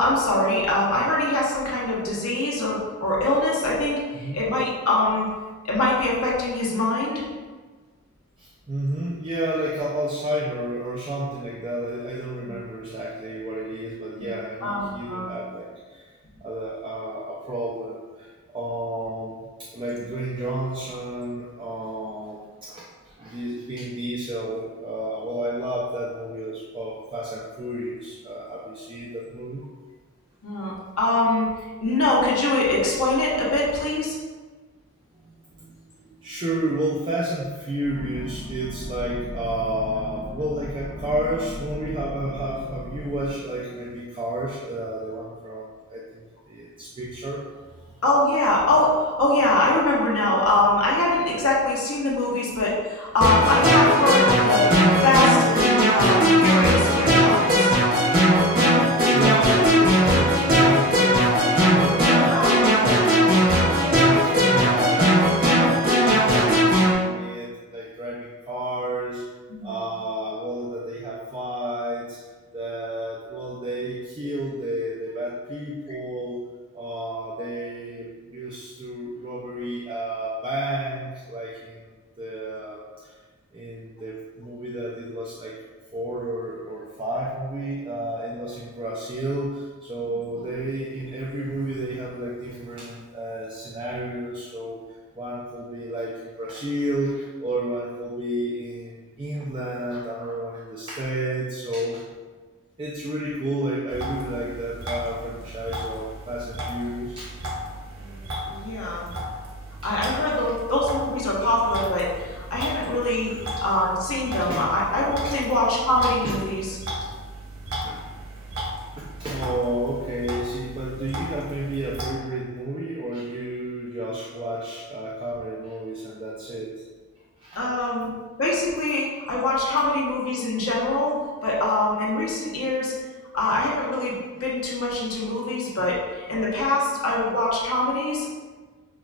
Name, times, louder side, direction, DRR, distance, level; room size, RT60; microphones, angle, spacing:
voice 1, 0.0-5.3 5.6-7.2 12.4-12.6 14.2-14.3 14.6-15.3 30.4-31.5 31.8-34.2 48.0-54.7 55.0-57.7 62.3-62.7 69.5-69.8 108.0-109.0 109.8-113.3 113.6-116.8 127.5-128.1 128.4-132.9 133.3-138.3, left 2 dB, 80° left, -4 dB, 1.0 m, -23 dB
voice 2, 8.4-16.1 16.4-29.6 35.2-35.7 36.0-48.0 59.1-69.2 69.6-72.2 72.5-76.4 76.7-81.8 82.2-83.1 83.5-85.5 85.9-94.8 95.1-102.0 102.8-107.3 109.8-109.9 110.4-110.5 113.3-113.4 114.4-114.7 115.2-115.4 116.2-116.4 117.8-118.0 119.0-126.7 127.4-127.6, right 1 dB, 25° right, -4 dB, 0.4 m, -31 dB
sound 1, 37.8-43.3, left 1 dB, 40° left, 1.1 m, -36 dB
sound 2, 53.2-66.9, equal, 45° right, 1.0 m, -18 dB
sound 3, 103.9-122.1, equal, 75° right, 0.8 m, -35 dB
5.9 x 2.4 x 2.3 m, 1.4 s
head